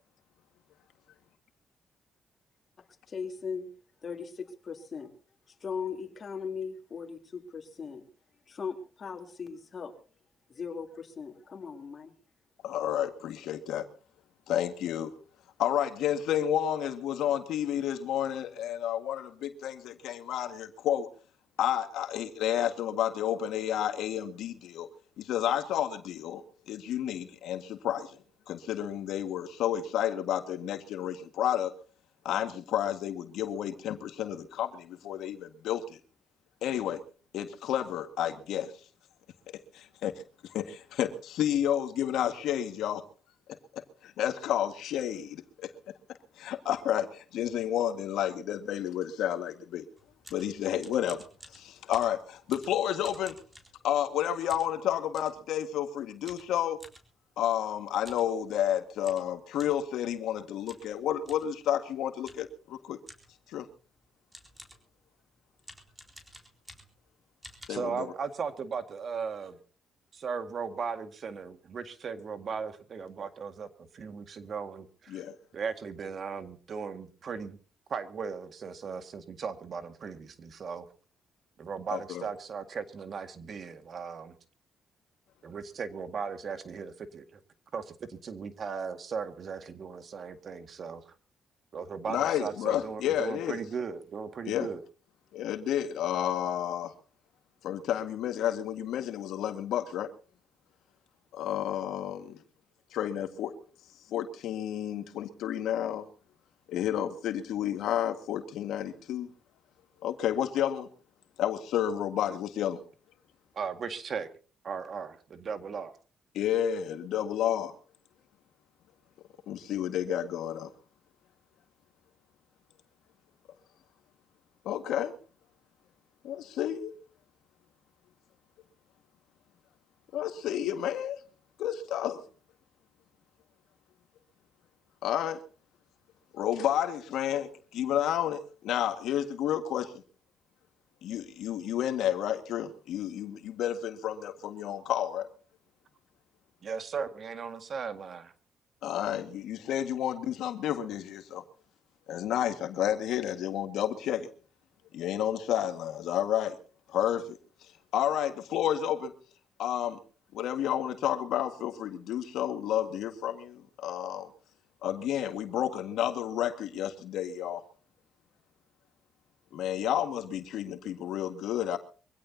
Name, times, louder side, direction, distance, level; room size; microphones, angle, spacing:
voice 1, 3.1-3.7 4.0-5.1 5.6-8.0 8.5-10.0 10.5-12.1, left 6 dB, 45° left, 3.5 m, -38 dB
voice 2, 12.6-13.8 14.5-15.1 15.6-21.1 21.6-24.9 25.2-28.2 28.5-31.7 32.2-36.0 36.6-37.0 37.3-38.7 39.7-40.1 40.4-43.0 43.7-45.7 46.4-49.8 50.3-51.2 51.5-53.4 53.8-56.8 57.4-63.0 63.5-63.7 67.7-68.1 75.1-75.3 81.9-82.2 92.1-93.6 94.4-94.7 95.3-96.9 97.6-100.1 101.3-102.4 102.9-103.5 104.1-106.1 106.7-109.3 110.0-110.9 111.4-112.8 116.3-117.7 119.5-120.7 124.6-125.1 126.2-126.9 130.1-131.2 131.6-132.3 135.0-135.4 136.3-140.0 141.0-145.3 148.8-151.4 152.1-154.3 154.9-156.6 156.9-157.4 157.9-159.1 159.6-160.0 160.3-164.3 164.8-167.6 169.5-171.8, left 10 dB, 85° left, 1.8 m, -31 dB
Mechanical Keyboard Typing Cherry Blue Switches, 50.0-54.1 54.5-55.4 56.2-57.0 58.0-58.3 58.6-58.7 59.0-59.9 60.7-60.9 61.2-61.5 62.2-62.6 63.1-63.4 64.0-64.1 64.3-64.9 65.6-67.1 67.4-67.7, equal, 10° right, 4.3 m, -51 dB
voice 3, 67.7-69.6 70.1-73.7 73.9-75.2 75.5-77.6 77.9-80.9 81.6-84.4 85.4-87.4 87.7-91.1 91.7-94.8 113.5-114.3 114.6-115.9 146.6-148.3, right 6 dB, 50° right, 1.9 m, -37 dB
24.0 x 16.5 x 2.8 m
cardioid pair, 90°, 0 cm